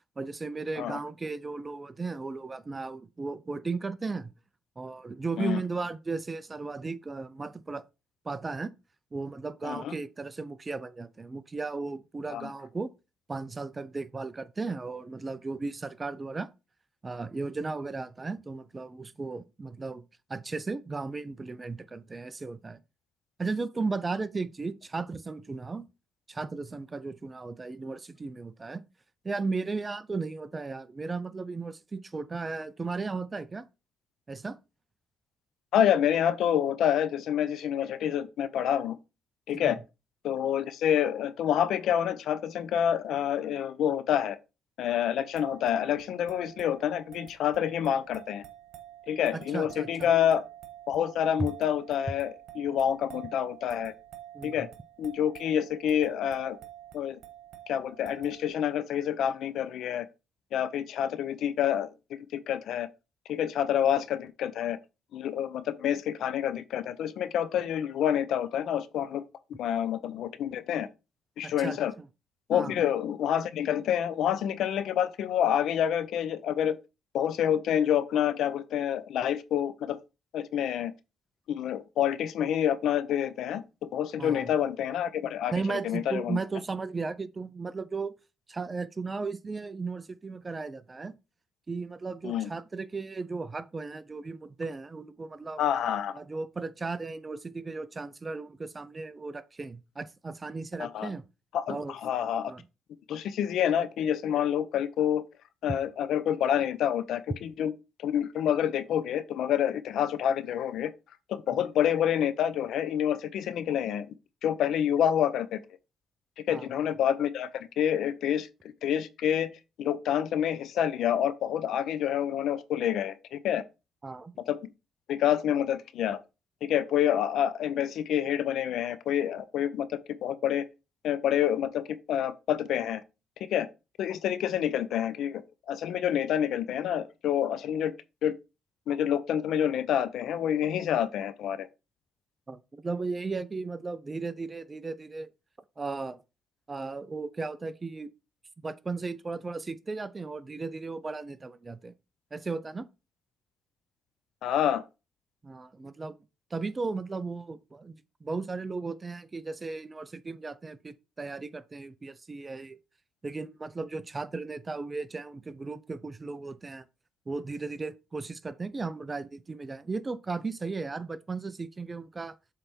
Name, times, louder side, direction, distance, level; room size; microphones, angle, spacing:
voice 1, 0.2-4.3 4.8-7.9 8.2-8.7 9.1-12.9 13.3-16.5 17.0-22.8 23.4-25.9 26.3-28.8 29.2-33.7 34.3-34.6 39.5-39.7 49.3-50.1 54.3-54.7 71.4-72.1 72.5-72.8 84.2-84.5 85.5-88.1 88.5-91.1 91.7-95.6 96.1-101.2 101.7-102.0 102.5-102.7 111.5-111.7 116.5-116.9 124.0-124.3 142.5-145.3 145.8-146.2 146.7-148.1 148.6-151.9 152.3-152.9 155.4-156.1 156.5-162.8 163.2-166.8 167.3-172.3, right 4 dB, 25° right, 0.5 m, -36 dB
voice 2, 9.6-9.9 12.3-12.5 35.7-39.0 39.5-39.8 40.2-44.4 44.8-48.4 49.1-50.4 50.9-53.9 54.4-54.7 55.0-56.6 56.9-57.2 57.7-60.1 60.5-61.9 62.3-62.9 63.3-64.8 65.1-69.2 69.5-70.9 71.4-71.9 72.5-76.8 77.1-80.0 80.3-80.9 81.5-86.4 92.2-92.5 95.6-96.1 100.8-101.1 101.5-102.5 103.1-105.2 105.6-107.7 108.0-110.9 111.3-114.1 114.4-115.6 116.5-118.5 118.8-119.5 119.8-123.6 124.5-124.6 125.1-126.2 126.6-129.9 130.2-130.6 131.0-133.0 133.5-133.7 134.0-135.4 135.7-137.9 138.2-138.4 138.9-141.7 154.4-154.8, left 9 dB, 75° left, 0.6 m, -28 dB
wine glass, 45.1-58.5, right 12 dB, 80° right, 1.3 m, -49 dB
7.5 x 3.4 x 4.4 m
cardioid pair, 90°, 0 cm